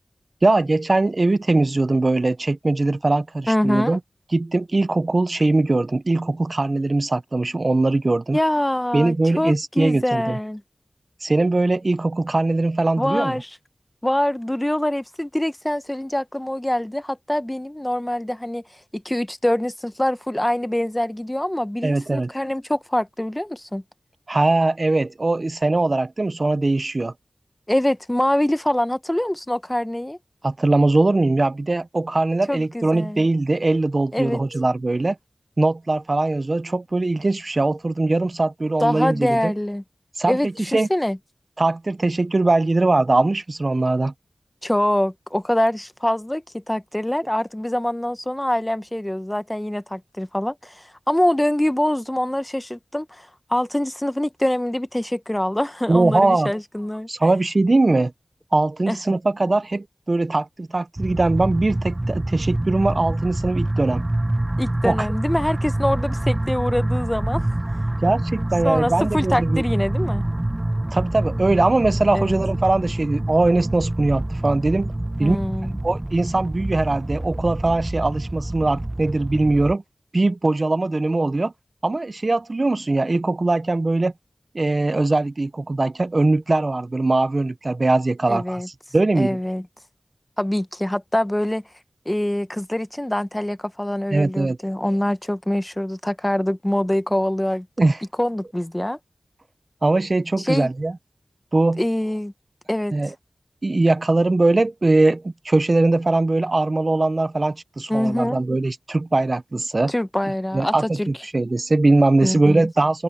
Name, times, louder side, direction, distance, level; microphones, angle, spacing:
voice 1, 0.4-4.0 4.3-8.4 8.9-10.4 11.2-13.4 21.8-22.3 24.3-27.1 30.4-35.2 35.6-39.5 40.2-40.4 40.7-40.9 41.6-44.1 55.9-56.5 57.1-58.1 58.5-64.0 64.8-65.1 68.0-69.6 70.9-74.9 75.2-75.4 75.8-79.8 80.1-81.5 81.8-84.1 84.5-88.6 88.9-89.4 94.1-94.6 97.8-98.0 99.8-100.9 101.5-101.8 102.9-103.1 103.6-109.9 110.5-113.0, right 2 dB, 45° right, 0.6 m, -21 dB
voice 2, 3.5-4.0 8.3-10.6 13.0-13.5 14.0-18.6 18.9-23.8 27.7-30.2 32.5-33.3 34.1-34.4 38.8-39.8 40.3-41.2 44.6-57.1 58.9-59.0 64.6-67.4 68.6-70.2 72.1-72.4 75.2-75.8 88.3-88.7 89.1-89.7 90.4-91.6 92.1-97.7 98.2-99.0 100.4-100.7 101.8-102.3 102.7-102.9 107.9-108.4 109.9-111.1 112.2-112.7, left 1 dB, 15° left, 1.0 m, -24 dB
sound 1, 61.0-79.7, right 1 dB, 25° right, 0.9 m, -26 dB
wide cardioid pair, 70°, 0 cm